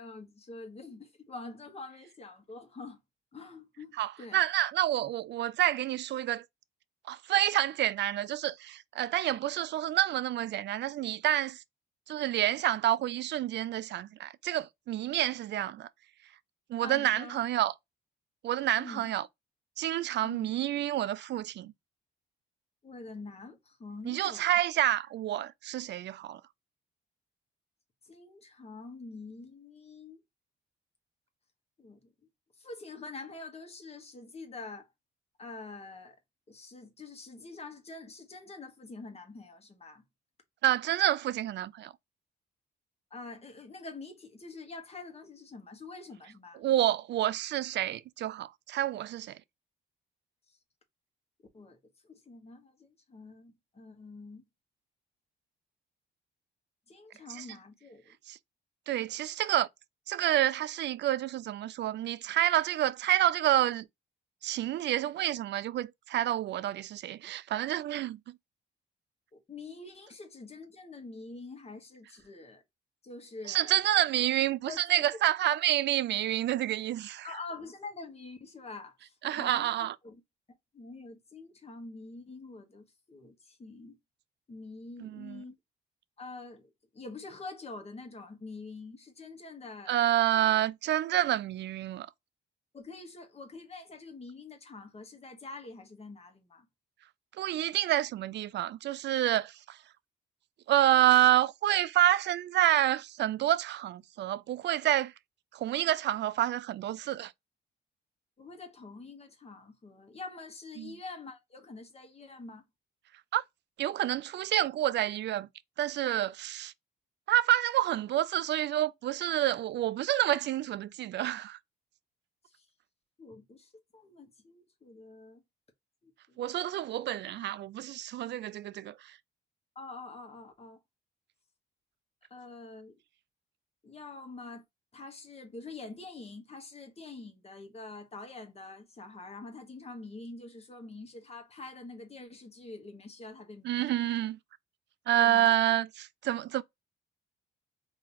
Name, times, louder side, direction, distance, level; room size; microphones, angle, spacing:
voice 1, 0.0-3.0 3.3-3.9 4.2-4.4 16.8-17.4 18.8-19.1 20.2-20.5 22.8-24.5 28.1-30.2 31.8-32.0 32.6-34.9 35.4-36.2 36.5-40.0 43.1-46.6 51.5-51.8 52.0-54.4 56.9-58.2 69.3-72.6 73.0-73.8 74.6-75.1 75.4-75.6 77.2-80.2 80.7-84.0 84.5-85.5 86.2-90.0 92.7-96.7 108.4-112.6 122.5-122.7 123.2-125.4 126.0-126.5 129.7-130.8 132.3-133.0 133.8-134.6 134.9-143.9 145.1-145.5, left 3 dB, 30° left, 1.3 m, -46 dB
voice 2, 4.0-6.4 7.1-11.6 12.1-15.9 16.7-17.7 18.4-19.3 19.8-21.7 24.0-26.4 40.6-41.9 46.6-49.4 57.3-57.5 58.3-58.4 58.9-59.7 60.1-63.9 64.4-68.2 73.4-77.3 79.2-79.9 85.0-85.4 89.9-92.1 97.4-99.8 100.7-105.1 105.5-107.3 110.8-110.9 113.3-113.4 113.8-115.5 115.8-116.7 117.3-121.6 126.4-129.2 143.6-144.4 145.1-146.6, right 13 dB, 60° right, 0.4 m, -28 dB
3.9 x 2.8 x 2.9 m
cardioid pair, 90°, 20 cm